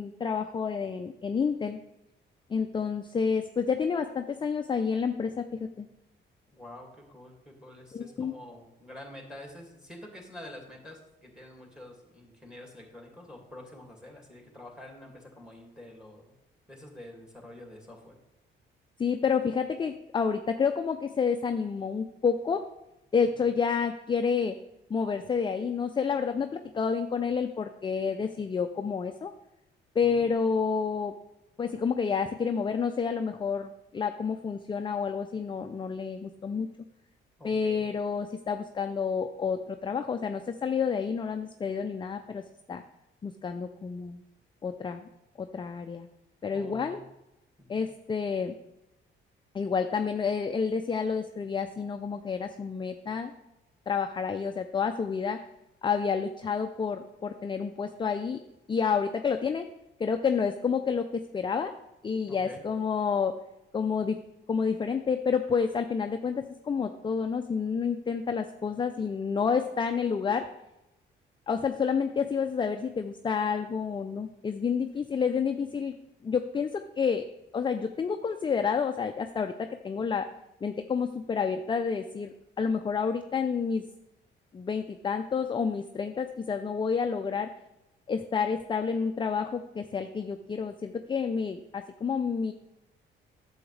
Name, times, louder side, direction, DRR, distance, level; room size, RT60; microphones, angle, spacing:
voice 1, 0.0-1.8 2.5-5.9 7.9-8.3 19.0-22.6 23.1-24.6 24.9-29.3 30.0-31.1 31.6-36.7 37.4-42.4 42.7-42.8 43.2-44.2 44.6-45.1 45.4-46.1 46.4-47.0 47.7-48.5 49.5-53.3 53.9-55.4 55.8-58.4 58.7-59.6 60.0-61.7 62.0-63.4 63.7-64.2 64.5-70.5 71.5-76.0 76.2-77.2 77.5-80.3 80.6-83.8 84.5-87.5 88.1-92.5, left 6 dB, 25° left, 7 dB, 0.4 m, -29 dB
voice 2, 6.5-16.3 16.7-18.2 23.4-23.5 29.9-30.3 37.4-37.9 46.5-47.0 47.6-47.8 62.3-62.6, left 1 dB, 5° right, 1 dB, 2.2 m, -47 dB
8.6 x 7.1 x 3.3 m, 0.92 s
cardioid pair, 90°, 20 cm